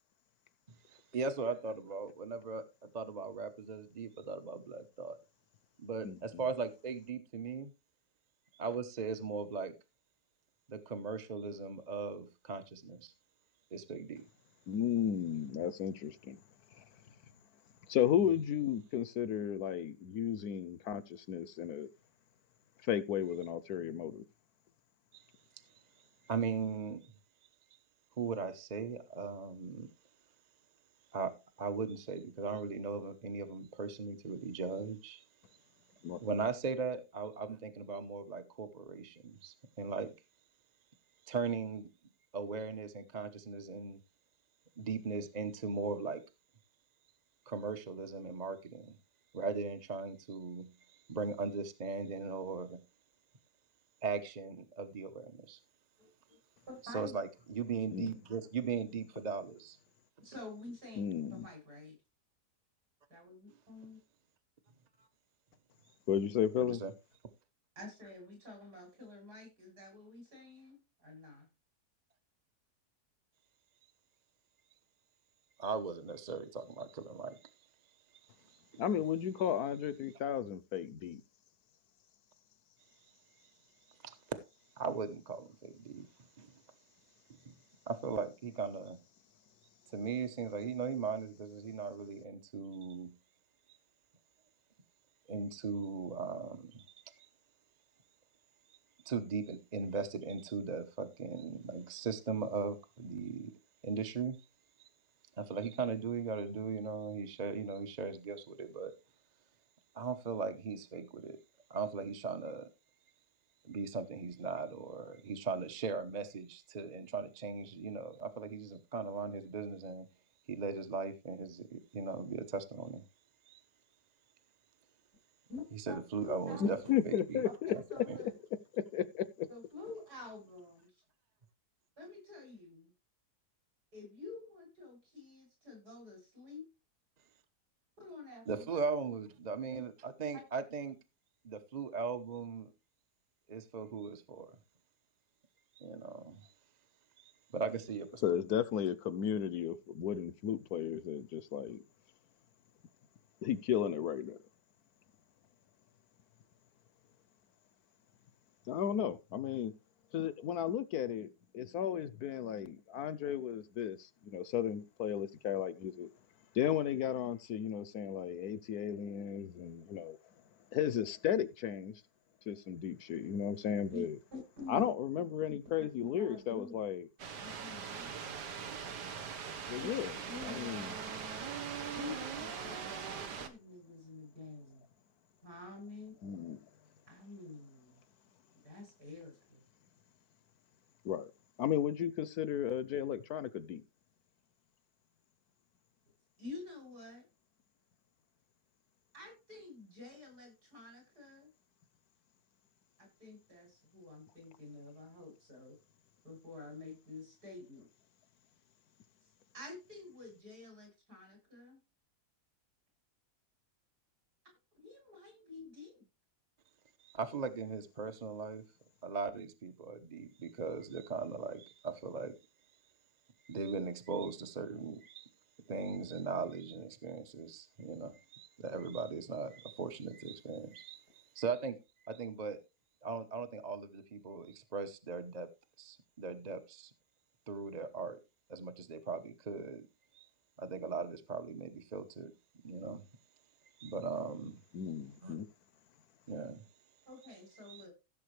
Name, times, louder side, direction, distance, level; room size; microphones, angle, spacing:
voice 1, 0.9-5.2 5.8-7.7 8.5-9.8 10.7-13.1 13.7-14.3 25.1-25.2 26.2-27.1 28.2-29.9 31.1-35.2 36.2-40.1 41.3-41.9 42.3-44.0 44.8-46.2 47.5-48.9 49.3-52.8 54.0-55.6 56.8-59.8 66.6-66.9 75.6-77.5 78.5-78.8 84.0-84.2 84.8-86.1 86.4-86.5 87.3-87.5 87.9-89.0 89.9-93.2 95.3-96.9 97.2-97.3 99.0-103.5 103.8-104.4 104.8-104.9 105.4-108.9 109.9-111.4 111.7-112.7 113.6-120.1 120.5-123.0 123.5-123.6 125.7-126.8 127.0-127.4 127.7-127.8 128.1-128.2 138.5-141.0 141.4-142.7 143.5-144.5 145.8-146.5 147.2-148.2 217.0-218.6 219.0-222.3 223.4-225.3 225.7-231.8 232.0-232.6 233.0-235.5 235.8-236.9 237.5-238.2 238.5-239.9 240.1-240.3 240.6-242.3 242.6-243.0 243.8-244.6 245.2-245.3 246.3-246.6 247.7-247.8, right 5 dB, 30° right, 0.9 m, -39 dB
voice 2, 6.0-6.4 14.7-16.4 16.8-16.9 17.9-21.9 22.8-24.2 36.0-36.2 57.9-58.1 61.0-61.4 66.1-66.8 78.8-81.2 126.6-127.7 128.9-129.5 148.2-151.8 153.4-154.4 158.7-159.7 160.1-166.1 166.5-170.2 170.7-171.9 172.5-174.2 174.7-177.1 179.7-180.1 180.4-181.0 186.2-186.6 191.0-191.3 191.6-193.8 244.7-245.5, left 9 dB, 70° left, 1.2 m, -34 dB
voice 3, 56.0-56.4 56.7-57.1 60.2-61.0 61.3-62.0 63.1-64.0 67.8-71.5 125.5-126.0 126.5-128.4 129.5-131.0 132.0-132.9 133.9-136.6 138.0-138.9 139.7-139.8 140.3-140.4 173.9-174.0 174.3-174.9 175.8-176.9 177.3-178.4 179.8-181.0 181.9-184.8 185.4-186.1 187.1-188.0 188.6-189.6 196.4-197.2 199.1-201.5 203.0-205.8 206.2-207.9 209.2-211.8 214.8-216.1 247.1-247.9, left 3 dB, 70° right, 8.0 m, -49 dB
sound 1, 177.2-183.5, right 6 dB, 90° right, 1.9 m, -41 dB
16.0 x 7.4 x 3.3 m
omnidirectional pair, 1.7 m